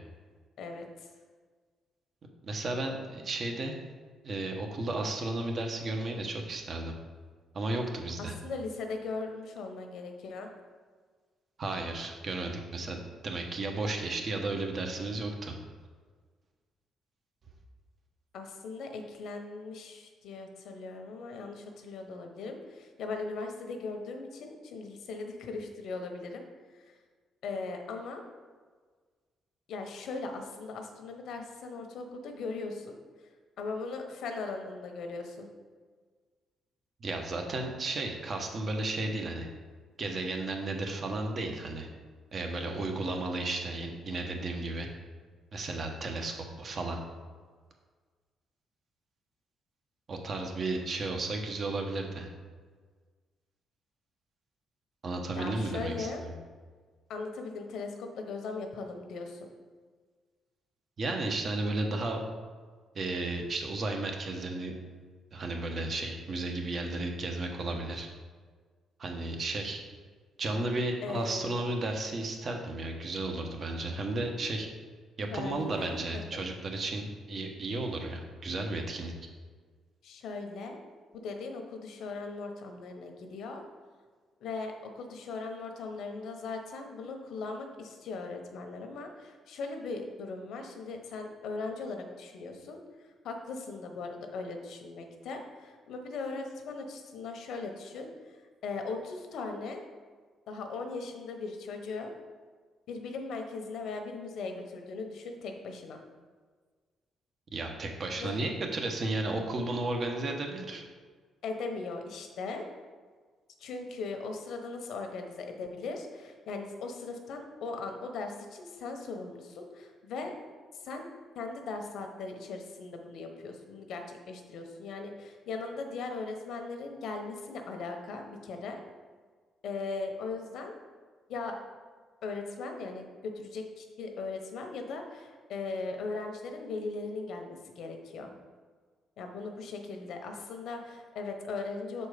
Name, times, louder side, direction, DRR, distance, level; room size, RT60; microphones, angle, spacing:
voice 1, 0.6-1.1 8.2-10.5 18.3-26.4 26.7-26.9 27.4-28.2 29.7-33.3 33.6-35.5 55.3-56.2 57.1-59.5 71.0-71.7 75.3-76.2 80.0-80.8 81.1-83.6 84.4-98.4 98.6-99.8 100.5-102.1 102.9-106.0 108.2-108.4 111.4-112.7 113.6-120.3 120.7-121.1 121.3-128.8 129.6-130.7 131.3-131.6 132.2-138.3 139.2-142.1, left 3 dB, 75° left, 4 dB, 1.0 m, -39 dB
voice 2, 2.4-3.7 4.2-6.9 7.5-8.3 11.6-15.6 37.0-39.5 40.0-41.9 42.3-44.9 45.5-47.0 50.1-52.3 55.0-56.3 61.0-62.2 62.9-64.7 65.3-68.1 69.0-69.8 70.4-74.7 75.2-79.1 107.5-110.8, right 2 dB, 45° right, 3 dB, 1.2 m, -33 dB
6.9 x 4.4 x 5.1 m, 1.5 s
cardioid pair, 90°, 0 cm